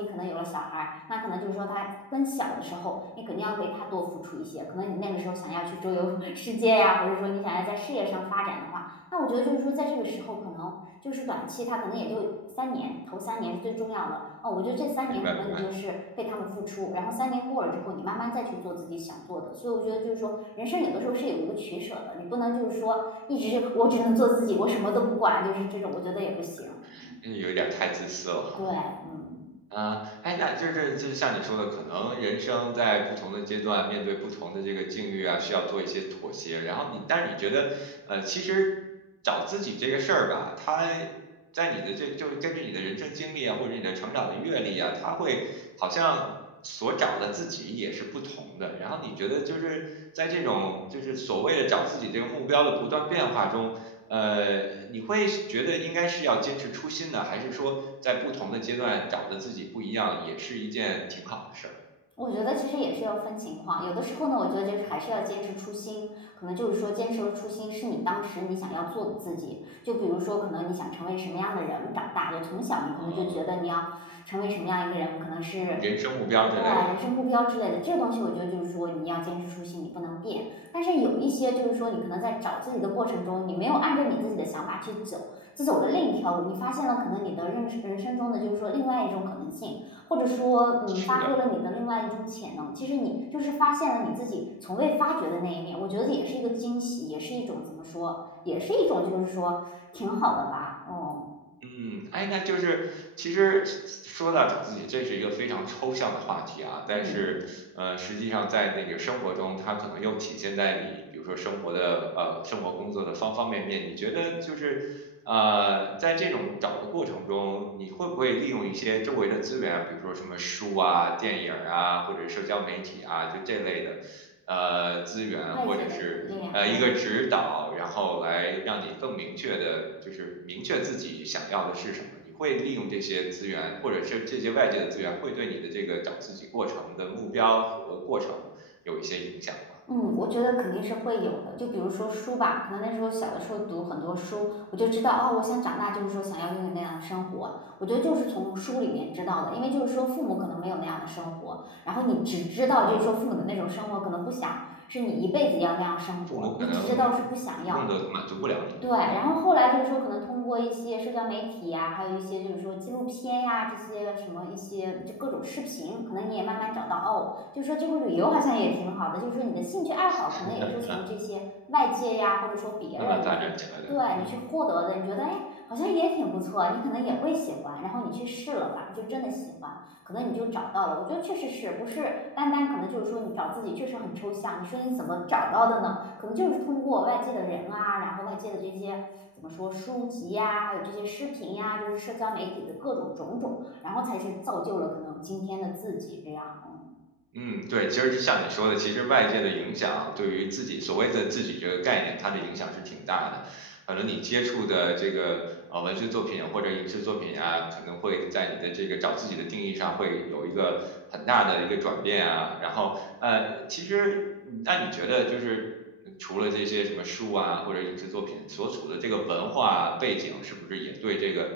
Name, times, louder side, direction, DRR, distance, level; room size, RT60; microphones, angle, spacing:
voice 1, 0.0-1.9 2.1-2.9 3.3-8.8 9.1-10.7 11.0-12.3 12.6-20.3 20.6-23.0 23.3-27.2 28.6-29.4 62.2-75.8 76.6-98.1 98.4-101.3 106.9-107.2 125.5-126.8 139.9-154.6 154.9-157.8 158.8-167.3 167.5-171.4 171.7-173.5 173.9-178.7 179.0-179.8 180.1-182.1 182.4-189.0 189.4-196.9, left 1 dB, 10° left, -2 dB, 0.7 m, -29 dB
voice 2, 15.2-15.6 26.9-28.7 29.7-38.7 39.2-41.2 41.5-46.3 46.6-57.8 58.0-61.7 72.9-73.4 75.7-76.8 90.9-91.3 101.6-126.2 126.5-138.5 138.9-139.8 152.8-153.1 156.3-157.1 157.7-158.8 159.1-159.2 170.6-171.0 173.0-174.3 197.3-214.2 214.4-215.6 216.0-221.5, right 4 dB, 55° right, 4 dB, 0.6 m, -29 dB
2.7 x 2.5 x 3.1 m, 1.0 s
cardioid pair, 40°, 42 cm